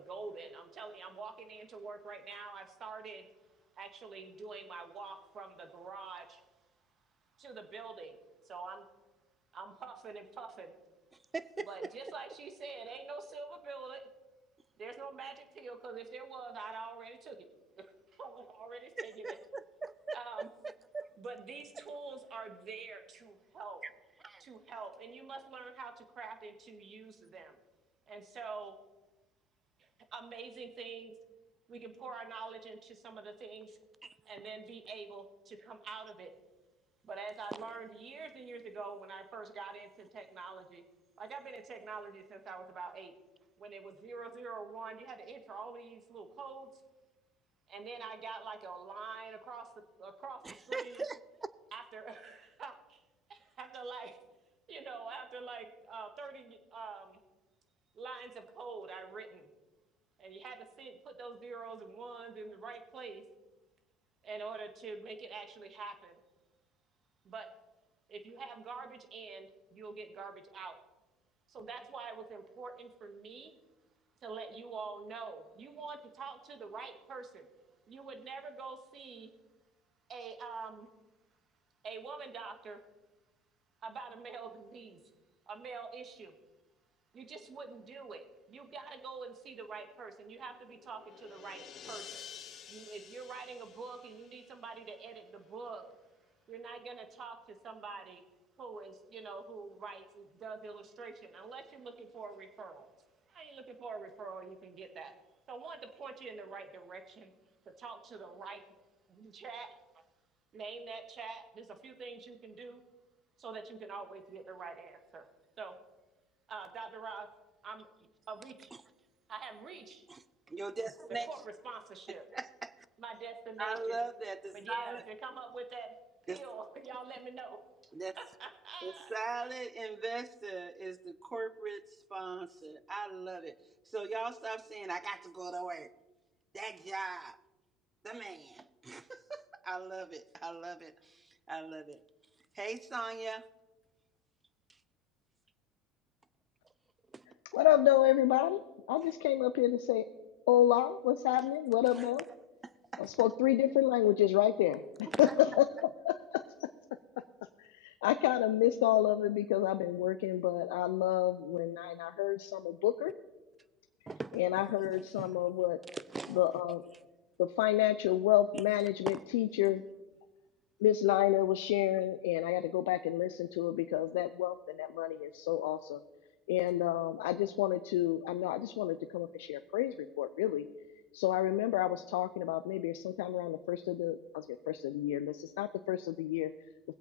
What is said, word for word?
golden. I'm telling you, I'm walking into work right now. I've started actually doing my walk from the garage to the building. So I'm, I'm huffing and puffing. But just like she said, ain't no silver bullet. There's no magic pill, because if there was, I'd already took it. I would already taken it. Um, but these tools are there to help, to help. And you must learn how to craft and to use them. And so, amazing things. We can pour our knowledge into some of the things and then be able to come out of it. But as I learned years and years ago when I first got into technology, like I've been in technology since I was about eight. When it was zero zero one, you had to enter all these little codes. And then I got like a line across the across the screen after after like, you know, after like uh, thirty um, lines of code I've written. And you had to sit, put those zeros and ones in the right place in order to make it actually happen. But if you have garbage in, you'll get garbage out. So that's why it was important for me to let you all know. You want to talk to the right person. You would never go see a, um, a woman doctor about a male disease, a male issue. You just wouldn't do it. You've got to go and see the right person. You have to be talking to the right person. You, if you're writing a book and you need somebody to edit the book, you're not going to talk to somebody who is, you know, who writes, does illustration, unless you're looking for a referral. How are you looking for a referral? You can get that. So I wanted to point you in the right direction to talk to the right chat. Name that chat. There's a few things you can do so that you can always get the right answer. So, uh, Doctor Ross, I'm a reach. I have reached your destination. The corporate sponsorship. My destination. I love that. The but yeah, if you come up with that deal, y'all let me know. That's, the silent investor is the corporate sponsor. I love it. So y'all stop saying, I got to go to work. That job. The man. I love it. I love it. I love it. Hey, Sonia. What up, though, everybody? I just came up here to say, hola, what's happening? What up, though? I spoke three different languages right there. I kind of missed all of it because I've been working, but I love when I, I heard some of Booker, and I heard some of what the uh, the financial wealth management teacher, Miss Nina, was sharing, and I had to go back and listen to it because that wealth and that money is so awesome. And um, I just wanted to, I know I just wanted to come up and share a praise report, really. So I remember I was talking about maybe sometime around the first of the, I was getting first of the year. This is not the first of the year. The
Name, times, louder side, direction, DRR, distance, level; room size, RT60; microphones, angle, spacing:
voice 1, 0.0-3.3 3.8-6.4 7.4-8.2 8.5-8.8 9.5-10.7 11.7-14.0 14.8-17.4 17.8-17.9 18.2-19.4 20.1-20.5 21.2-23.8 24.4-27.6 28.1-28.7 30.1-31.1 31.7-33.8 34.3-36.3 37.0-40.8 41.2-43.1 43.6-46.7 47.7-49.7 50.0-50.4 50.7-51.0 51.7-53.0 53.3-54.2 54.7-57.2 58.0-59.5 60.2-63.2 64.2-66.2 67.3-67.5 68.1-70.8 71.5-73.5 74.2-77.5 77.9-79.3 80.1-80.9 81.8-82.8 83.8-85.0 85.5-86.3 87.1-92.2 92.7-95.8 96.5-98.2 98.6-102.9 103.3-105.1 105.5-107.3 107.8-108.6 109.1-109.7 110.5-112.8 113.4-115.3 115.6-115.7 116.5-117.3 117.6-117.9 118.3-118.7 119.3-120.0 121.3-121.4 121.6-122.2 123.0-124.0 124.5-125.9 126.3-127.6 128.2-129.1, right 4 dB, 45° right, 7 dB, 1.8 m, -46 dB
voice 2, 11.3-11.9 19.0-21.1 23.8-23.9 24.2-24.4 34.0-34.1 50.4-51.2 118.7-118.8 120.1-121.3 122.1-122.9 123.6-125.0 126.3-126.4 127.9-128.1 128.8-133.5 133.9-135.9 136.5-137.4 138.0-142.0 142.5-143.5 147.1-147.3 152.0-152.1 152.6-153.1 155.1-155.3 164.1-164.4 164.9-165.4 165.9-166.4 169.1-169.2, right 3 dB, 20° right, 16 dB, 0.7 m, -41 dB
sound 1, 90.4-95.0, left 8 dB, 50° left, 1.3 m, -51 dB
voice 3, 147.5-148.6 148.9-150.1 150.5-152.2 153.0-156.7 157.6-163.1 164.3-165.8 166.3-166.8 167.4-169.8 170.8-176.0 176.5-180.7 181.1-186.5, left 14 dB, 90° left, 13 dB, 0.3 m, -29 dB
20.0 x 8.1 x 4.3 m, 1.1 s
supercardioid pair, 90°, 0 cm